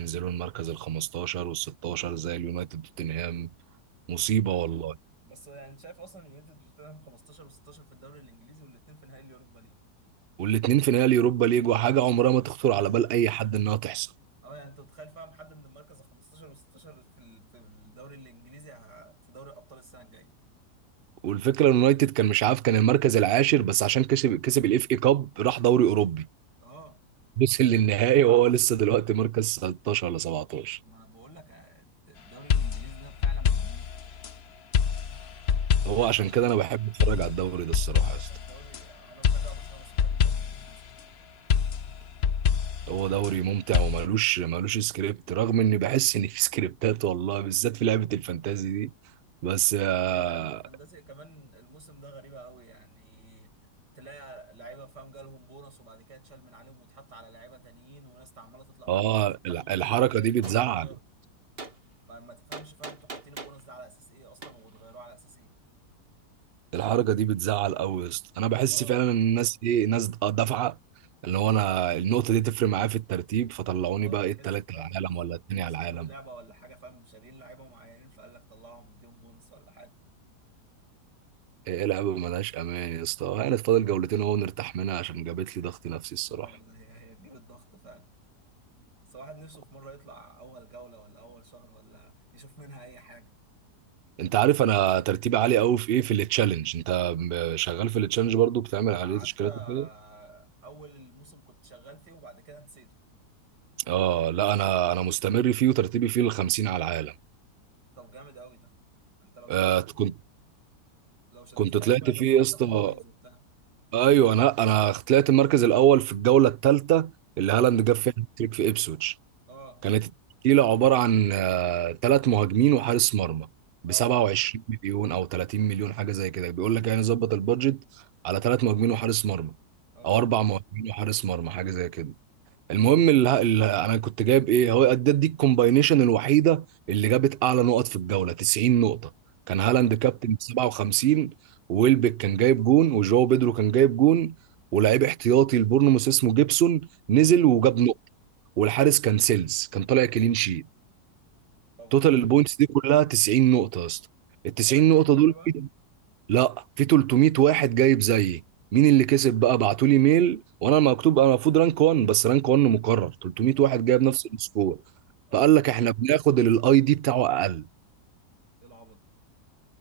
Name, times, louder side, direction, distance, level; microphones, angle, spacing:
voice 1, 0.0-3.5 4.1-4.9 10.4-14.1 21.2-26.3 27.4-30.8 35.8-38.3 42.9-48.9 49.4-50.6 58.9-60.9 66.7-70.8 71.2-76.1 81.7-86.5 94.2-99.9 103.9-107.1 109.5-110.1 111.6-112.9 113.9-117.1 117.4-119.1 119.8-120.1 120.4-123.5 123.8-127.8 128.2-129.5 130.0-132.1 132.7-139.1 139.5-141.3 141.7-144.4 144.7-147.9 148.6-150.7 151.9-154.0 154.4-155.7 156.3-158.4 158.7-164.8 165.3-167.7, right 11 dB, 70° right, 0.5 m, -23 dB
voice 2, 4.1-4.8 5.2-9.8 14.4-20.3 26.6-27.0 27.4-27.6 30.8-33.9 35.9-36.3 38.3-40.8 50.1-53.5 53.9-61.1 62.1-65.6 68.7-69.0 74.0-79.9 86.3-88.1 89.1-93.3 98.9-102.9 107.9-108.8 109.2-110.1 111.3-113.4 119.5-119.9 123.9-124.2 129.9-130.2 139.6-139.9 147.2-147.5 151.8-152.2 154.5-155.5 163.5-163.8 165.3-165.5 168.6-169.0, right 3 dB, 90° right, 8.6 m, -49 dB
sound 1, 32.5-34.3 34.7-36.2 37.0-38.8 39.2-40.7 41.5-43.3 43.7-44.1, left 7 dB, 50° left, 0.9 m, -26 dB
Gunshot gunfire, 60.4-60.6 61.6-61.7 62.5-63.6 64.4-64.5, right 3 dB, 35° right, 2.0 m, -40 dB
omnidirectional pair, 1.8 m